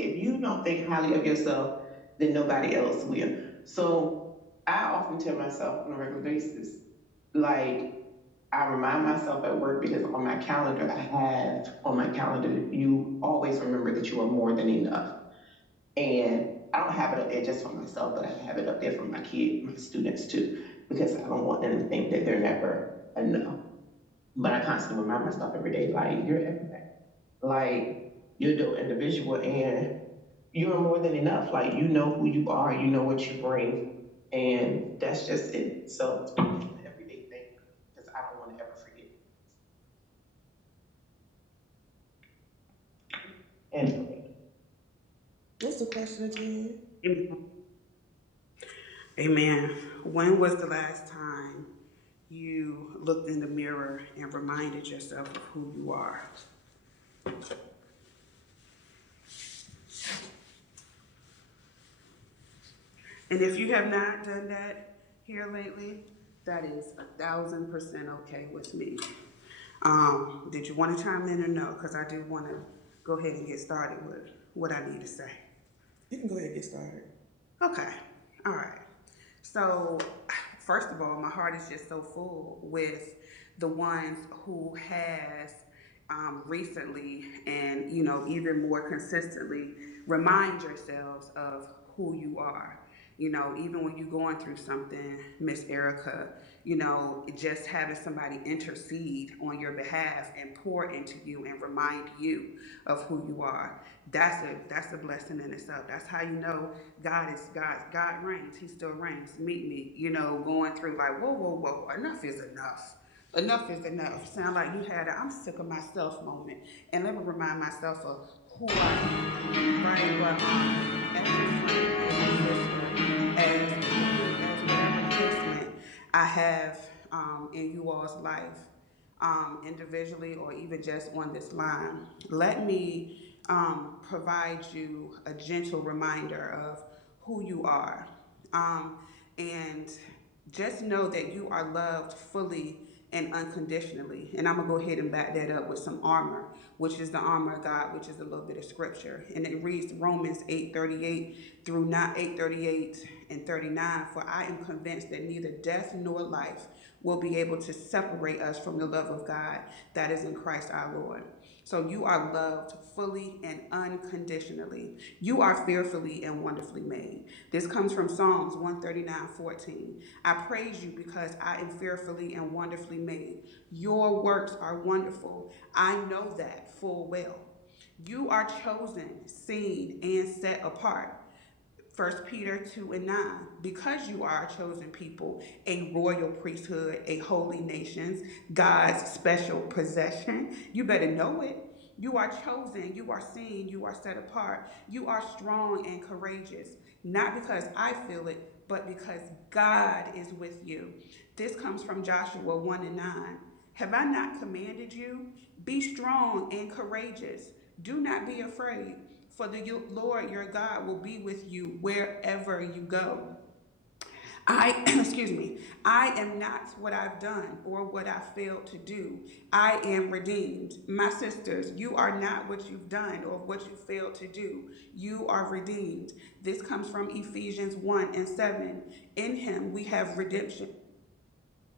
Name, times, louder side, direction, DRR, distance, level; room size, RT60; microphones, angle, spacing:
voice 1, 0.0-1.7 2.2-4.1 4.7-6.7 7.3-7.8 8.5-11.6 11.8-15.1 16.0-16.4 16.7-22.8 23.1-23.5 24.3-26.8 27.4-27.8 28.4-29.9 30.5-33.8 34.3-37.4 38.1-38.5 43.7-44.2, equal, ahead, -4 dB, 1.8 m, -28 dB
voice 2, 45.6-46.8 76.1-77.0, right 2 dB, 35° right, 6 dB, 0.5 m, -35 dB
voice 3, 48.6-51.6 52.3-56.5 57.3-57.6 59.3-60.3 62.6-62.7 63.0-64.8 65.3-66.0 66.5-72.6 73.0-74.3 74.5-75.4 77.6-78.1 78.4-78.7 79.5-83.0 83.2-85.5 85.8-106.7 107.0-112.9 113.3-118.2 118.5-119.3 119.8-122.9 123.3-128.5 129.2-136.8 137.2-138.1 138.5-138.9 139.4-140.2 140.5-142.7 143.1-146.4 146.8-156.6 156.8-162.7 163.0-173.4 173.7-177.4 178.0-179.2 179.5-181.1 182.0-191.6 192.0-196.6 197.0-198.4 198.7-203.4 203.8-205.2 205.6-207.4 207.8-208.9 209.4-213.3 214.1-228.8 229.2-230.7, left 3 dB, 60° left, 8 dB, 0.6 m, -32 dB
sound 1, 118.7-125.5, left 2 dB, 30° left, 0.9 m, -28 dB
11.0 x 3.7 x 4.7 m, 0.96 s
head